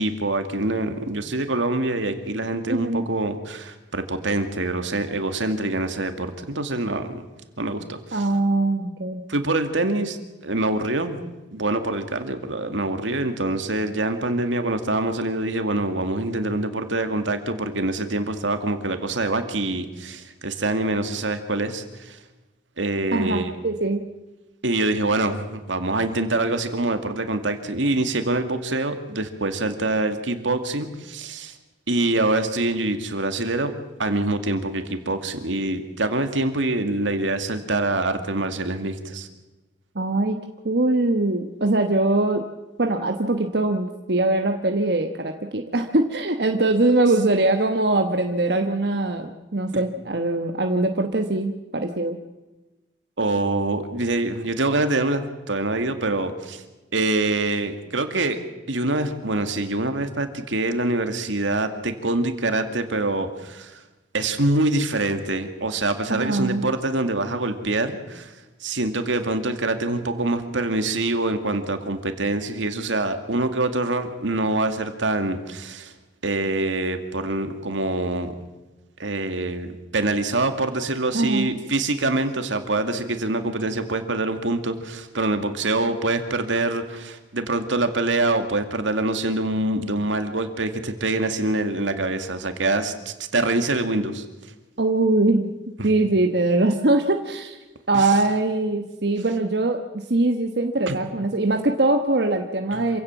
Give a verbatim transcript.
tipo, aquí en- yo soy de Colombia y aquí la gente es un Ujú. poco prepotente, grose- egocéntrica en ese deporte. Entonces no, no me gustó. Ah, ok. Fui por el tenis, eh, me aburrió, bueno por el cardio, pero me aburrió. Entonces ya en pandemia cuando estábamos saliendo dije, bueno, vamos a intentar un deporte de contacto porque en ese tiempo estaba como que la cosa de Baki, este anime, no sé si sabes cuál es. Ajá, sí, Eh, sí. y yo dije, bueno, vamos a intentar algo así como deporte de contacto. Y inicié con el boxeo, después salta el kickboxing y ahora estoy en jiu-jitsu brasilero al mismo tiempo que kickboxing. Y ya con el tiempo y la idea es saltar a artes marciales mixtas. Ay, qué cool. O sea, yo, bueno, hace poquito fui a ver la peli de Karate Kid. Entonces me gustaría como aprender alguna, no sé, al- algún deporte así parecido. O dice, yo tengo ganas de darla, todavía no he ido, pero eh, creo que yo una vez, bueno, sí, yo una vez practiqué en la universidad taekwondo y karate, pero es muy diferente. O sea, a pesar de que Ajá. son deportes donde vas a golpear, siento que de pronto el karate es un poco más permisivo en cuanto a competencias y eso. O sea, uno que otro error no va a ser tan eh, por, como eh, penalizado, por decirlo Ajá. así, físicamente. O sea, puedes decir que en una competencia puedes perder un punto, pero en el boxeo puedes perder de pronto la pelea o puedes perder la noción de un, de un mal golpe que te peguen así en, el- en la cabeza. O sea, quedas, te reinicia el Windows. Uy, sí, sí, tienes razón. Ay, sí, bueno, yo sí, sí estoy interesada con eso. Y más que todo por el tema de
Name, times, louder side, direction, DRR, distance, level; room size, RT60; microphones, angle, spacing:
voice 1, 0.0-7.2 7.6-8.2 9.3-10.2 10.4-11.2 11.5-22.2 22.8-23.5 24.6-31.6 31.9-33.7 34.0-39.3 49.7-49.8 53.2-56.6 56.9-58.4 58.7-63.8 64.1-68.3 68.6-75.9 76.2-78.4 79.0-94.2 95.8-95.9 97.9-98.1 100.9-101.0 102.7-102.8, right 2 dB, 85° right, 7 dB, 2.2 m, -25 dB
voice 2, 2.7-3.1 8.1-9.2 23.1-23.4 23.6-24.0 39.9-40.4 40.6-42.5 42.8-52.2 66.1-66.7 81.1-81.6 94.8-95.5 95.8-97.6 97.9-103.0, right 2 dB, 60° right, 5 dB, 1.2 m, -22 dB
27.0 x 16.5 x 7.2 m, 1.1 s
head